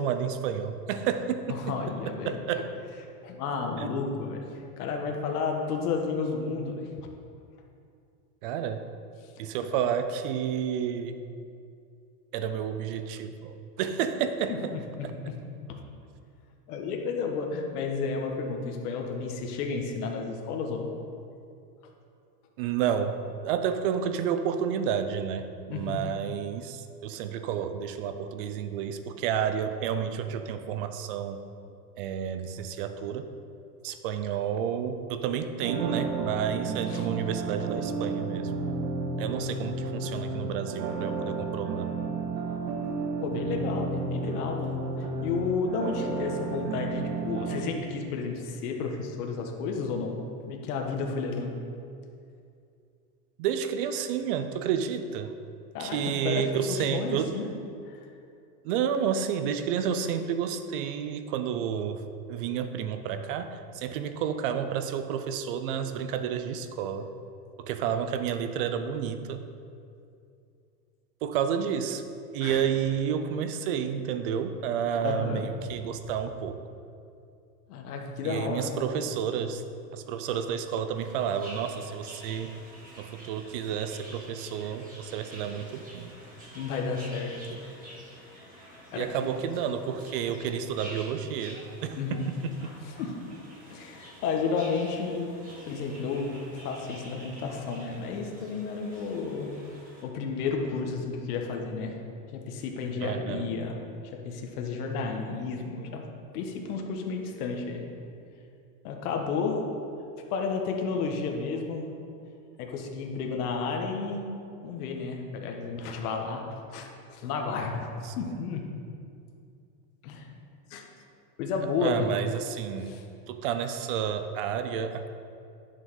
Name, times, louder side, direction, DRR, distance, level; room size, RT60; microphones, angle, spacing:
voice 1, 0.0-2.7 3.8-3.9 8.4-8.9 9.4-11.2 12.3-14.7 15.0-15.1 22.6-23.2 23.4-31.4 32.0-33.3 33.8-38.7 39.2-41.9 53.4-55.3 55.8-57.4 58.6-62.0 62.3-67.1 67.6-69.5 71.2-72.0 72.3-76.6 78.2-79.6 79.9-82.6 83.0-86.1 87.5-87.6 88.9-92.7 103.0-103.5 118.0-118.2 121.8-122.9 123.3-125.1, right 8 dB, 35° right, 9 dB, 0.4 m, -30 dB
voice 2, 1.6-2.6 3.2-4.4 4.8-6.9 9.2-9.3 14.5-15.3 16.7-20.9 25.7-26.0 36.9-37.1 43.2-44.8 45.2-51.5 55.7-57.5 57.9-58.0 72.4-72.6 75.0-75.4 77.7-78.9 86.5-87.4 88.9-89.3 92.0-92.3 93.0-93.1 93.7-95.3 95.6-99.5 100.0-102.0 102.3-103.7 104.2-106.0 106.3-107.8 108.8-109.6 110.3-111.8 112.6-114.2 114.6-117.9 118.2-118.6 120.0-120.3 120.7-120.8 121.4-122.1 122.8-123.0, left 5 dB, 60° left, 2 dB, 1.5 m, -32 dB
sound 1, 35.6-47.6, right 3 dB, 80° right, 1.5 m, -32 dB
sound 2, 80.9-100.0, equal, 15° right, 2.2 m, -48 dB
11.0 x 6.5 x 3.8 m, 2.5 s
supercardioid pair, 145°, 50 cm